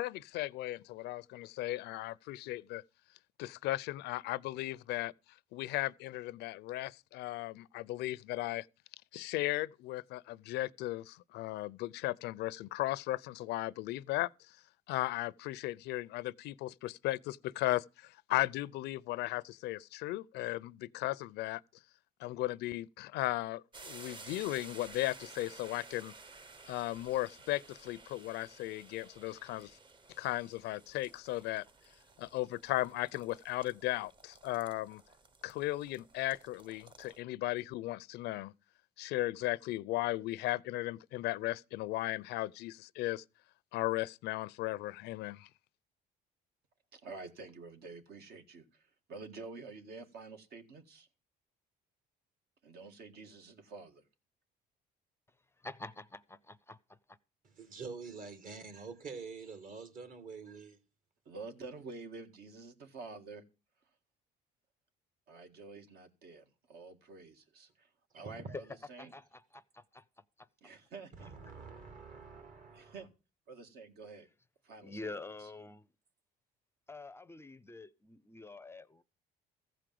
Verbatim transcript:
perfect segue into what I was going to say. I appreciate the discussion. I, I believe that we have entered in that rest. Um, I believe that I shared with an objective uh, book, chapter, and verse and cross-reference why I believe that. Uh, I appreciate hearing other people's perspectives because I do believe what I have to say is true. And because of that, I'm going to be uh, reviewing what they have to say so I can uh, more effectively put what I say against those kinds of, kinds of uh, takes so that uh, over time I can, without a doubt, um, clearly and accurately to anybody who wants to know, share exactly why we have entered in, in that rest and why and how Jesus is our rest now and forever. Amen. All right. Thank you, Reverend David. Appreciate you. Brother Joey, are you there? Final statements? And don't say Jesus is the Father. Joey, like, dang, okay, the law's done away with. The law's done away with. Jesus is the Father. All right, Joey's not there. All praises. All right, Brother Saint. Brother Saint, go ahead. Final yeah, statements. um, uh, I believe that we, we are at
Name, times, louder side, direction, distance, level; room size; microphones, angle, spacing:
voice 1, 0.0-2.8 3.4-5.1 5.5-8.7 9.1-14.3 14.9-21.6 22.2-26.1 26.7-29.7 30.2-31.6 32.2-35.0 35.4-38.5 39.0-43.2 43.7-45.5, left 17 dB, 80° left, 0.5 m, -36 dB
sound 1, 23.7-37.2, right 3 dB, 30° right, 1.0 m, -55 dB
voice 2, 46.9-51.1 52.6-54.0 61.3-63.4 65.3-69.1 70.6-71.3 72.7-73.1 73.5-74.3 74.6-75.5, right 4 dB, 70° right, 1.9 m, -49 dB
voice 3, 55.6-57.2 69.0-70.1 70.4-70.5 74.8-75.9 76.9-79.0, left 2 dB, 15° left, 0.5 m, -48 dB
voice 4, 57.4-60.8 68.1-68.5 71.1-73.1, right 4 dB, 50° right, 2.3 m, -47 dB
15.0 x 5.0 x 7.7 m
cardioid pair, 110°, 17 cm